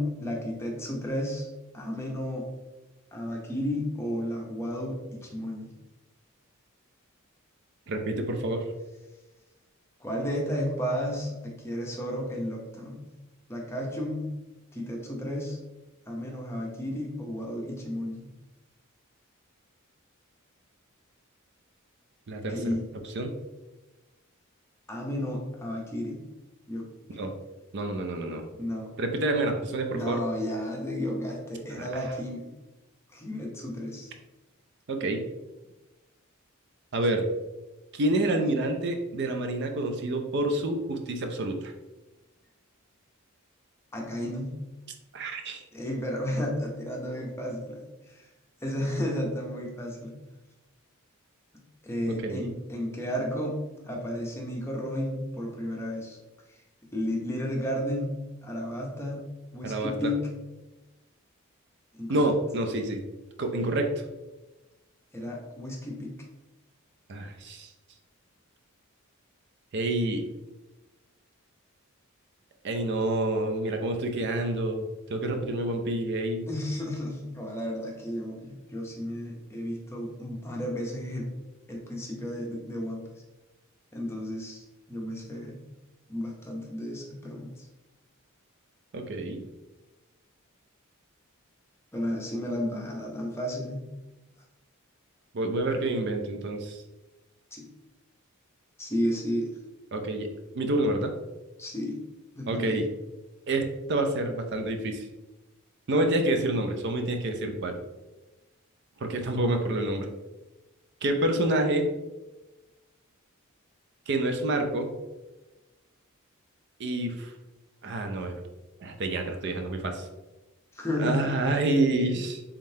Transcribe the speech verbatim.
la Kitetsu tres, Ame no Abakiri o la Wado Ichimonji. Repite, por favor. ¿Cuál de estas espadas adquiere Zoro en Lockdown? ¿La Kachu, Kitetsu tres, Ame no Habakiri o Wado Ichimonji? La tercera Sí, opción. Ame no Habakiri. Yo, No, no, no, no, no, no. no. no, Repite las opciones, por favor. no, ya te equivocaste. Era la Ki- Kitetsu tres. Ok. A ver, ¿quién es el almirante de la Marina conocido por su justicia absoluta? Akainu. Ey, pero me la está tirando muy fácil. Esa esa está muy fácil. Eh, Ok. ¿en, en qué arco aparece Nico Robin por primera vez? Li- Little Garden, Arabasta, Whiskey Arabasta. Peak. No, Incorrecto. no, sí, sí. Co- Incorrecto. Era Whiskey Peak. Ay. Ey, ey, no, mira cómo estoy quedando. Tengo que repetirme One Piece, ey. No, la verdad es que yo, yo sí me he visto varias veces el, el principio de, de, de One Piece. Entonces, yo me sé bastante de esas preguntas. Ok. Bueno, a ver si me las bajara tan fácil. Voy, voy a ver qué me invento entonces. Sí, sí, sí, Ok, mi turno, ¿verdad? sí. Ok, esta va a ser bastante difícil. No me tienes que decir el nombre, solo me tienes que decir cuál. Porque tampoco me acuerdo el nombre. ¿Qué personaje que no es Marco y... Ah, no, este ya te lo estoy dejando muy fácil. Ay,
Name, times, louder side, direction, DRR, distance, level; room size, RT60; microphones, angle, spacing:
voice 1, 0.0-1.5 1.7-2.5 3.1-5.7 10.0-13.1 13.5-14.4 14.7-15.6 16.1-18.3 22.5-22.8 24.9-26.3 26.7-26.9 28.5-28.9 29.9-32.5 33.1-34.1 43.9-44.6 45.7-48.3 48.6-50.2 51.5-56.2 56.9-60.3 61.9-62.3 65.1-66.1 76.5-81.3 81.7-83.1 83.9-85.6 86.1-87.7 91.9-93.9 97.5-97.7 98.8-99.5 101.6-102.0 102.3-102.8 120.7-121.3, left 1 dB, 10° left, -1 dB, 0.6 m, -33 dB
voice 2, 7.9-8.7 22.3-22.7 23.1-23.3 27.1-27.3 27.7-28.4 29.0-30.2 31.8-31.9 34.9-35.2 36.9-37.3 37.9-41.7 45.1-45.6 52.1-52.5 59.6-60.1 62.1-63.0 63.4-64.0 67.1-67.7 69.7-70.3 72.6-74.8 75.1-76.5 88.9-89.4 95.3-96.8 99.9-100.3 100.5-101.1 102.5-102.8 103.5-105.1 105.9-107.8 109.0-110.1 111.0-111.9 114.1-114.9 116.8-117.3 117.8-118.4 118.8-120.1 121.0-122.4, right 1 dB, 55° right, 5 dB, 0.4 m, -28 dB
3.7 x 3.5 x 2.7 m, 1.1 s
head